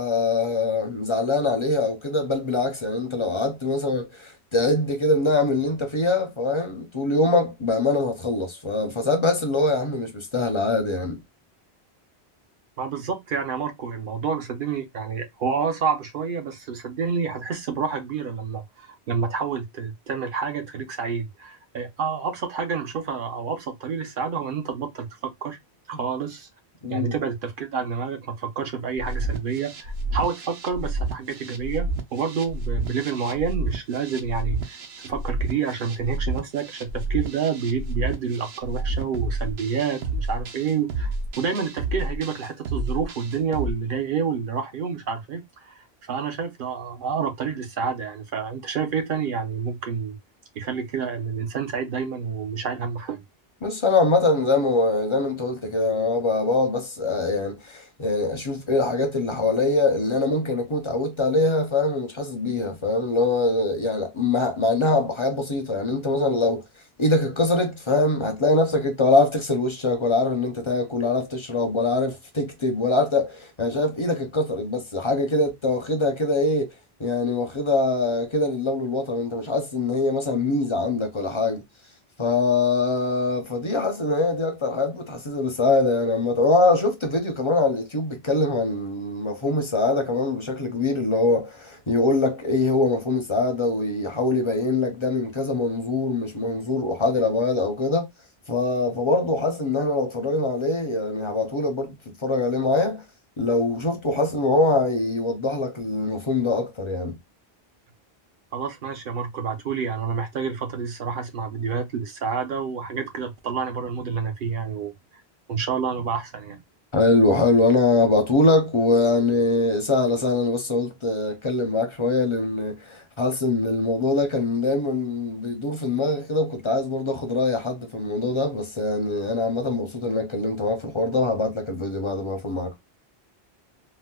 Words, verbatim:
زعلان عليها او كده، بل بالعكس. يعني انت لو قعدت مثلا تعد كده النعم اللي انت فيها، فاهم، طول يومك بأمانة ما هتخلص. ف- فساعات بحس اللي هو يا عم مش مستاهل، عادي يعني. ما بالظبط يعني يا ماركو، الموضوع بيصدقني يعني هو اه صعب شوية، بس صدقني هتحس براحة كبيرة لما لما تحاول ت- تعمل حاجة تخليك سعيد. آه، أبسط حاجة أنا بشوفها أو أبسط طريق للسعادة هو إن أنت تبطل تفكر خالص. يعني مم. تبعد التفكير ده عن دماغك، ما تفكرش في أي حاجة سلبية. حاول تفكر بس في حاجات إيجابية، وبرضه ب- بليفل معين، مش لازم يعني تفكر كتير عشان ما تنهكش نفسك، عشان التفكير ده بي- بيؤدي لأفكار وحشة وسلبيات ومش عارف إيه. ودايما التفكير هيجيبك لحتة الظروف والدنيا واللي جاي ايه واللي راح ايه ومش عارف ايه. فانا شايف ده اقرب طريق للسعادة يعني. فانت شايف ايه تاني يعني ممكن يخلي كده ان الانسان سعيد دايما ومش عايل هم حاجة؟ بص انا عامه زي ما زي ما انت قلت كده، انا ب- بقعد بس آه، يعني يعني اشوف ايه الحاجات اللي حواليا اللي انا ممكن اكون اتعودت عليها، فاهم، ومش حاسس بيها، فاهم، اللي هو يعني مع, مع انها حاجات بسيطه. يعني انت مثلا لو ايدك اتكسرت، فاهم، هتلاقي نفسك انت ولا عارف تغسل وشك، ولا عارف ان انت تاكل، ولا عارف تشرب، ولا عارف تكتب، ولا عارف ت- يعني شايف ايدك اتكسرت بس حاجه كده انت واخدها كده ايه، يعني واخدها كده لله وللوطن، انت مش حاسس ان هي مثلا ميزه عندك ولا حاجه. ف... فدي حاسس ان هي دي اكتر حاجات بتحسسها بالسعاده يعني. عامه انا شفت فيديو كمان على اليوتيوب بيتكلم عن مفهوم السعاده كمان بشكل كبير، اللي هو يقول لك ايه هو مفهوم السعاده، ويحاول يبين لك ده من كذا منظور، مش منظور احاد الابعاد او كده. ف... فبرضه حاسس ان احنا لو اتفرجنا عليه، يعني هبعتهولك برضه تتفرج عليه معايا. لو شفته حاسس ان هو هيوضح لك المفهوم ده اكتر يعني. خلاص ماشي يا ماركو، ابعتولي. يعني انا محتاج الفترة دي الصراحة اسمع فيديوهات للسعادة وحاجات كده بتطلعني بره المود اللي انا فيه يعني و... وان شاء الله نبقى احسن يعني. حلو حلو، انا بعتهولك. ويعني سهله سهله، انا بس قلت اتكلم معاك شويه لان حاسس ان الموضوع ده كان دايما بيدور في دماغي كده، وكنت عايز برضه اخد راي حد في الموضوع ده. بس يعني انا عامه مبسوط ان انا اتكلمت معاك في الحوار ده، وهبعت لك الفيديو بعد ما اقفل معاك.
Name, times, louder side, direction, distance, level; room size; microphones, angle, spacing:
voice 1, 0.0-11.2 26.8-27.1 53.6-66.6 67.0-76.7 77.0-81.6 82.2-98.1 98.5-103.0 103.4-107.2 116.9-132.7, left 2 dB, 35° left, 0.5 m, -23 dB
voice 2, 12.8-25.6 25.9-26.5 26.9-34.8 35.0-50.2 50.5-53.2 108.5-114.9 115.5-116.6, right 6 dB, 60° right, 0.8 m, -28 dB
sound 1, 29.0-43.7, right 2 dB, 80° right, 0.9 m, -30 dB
4.1 x 2.0 x 2.2 m
omnidirectional pair, 1.1 m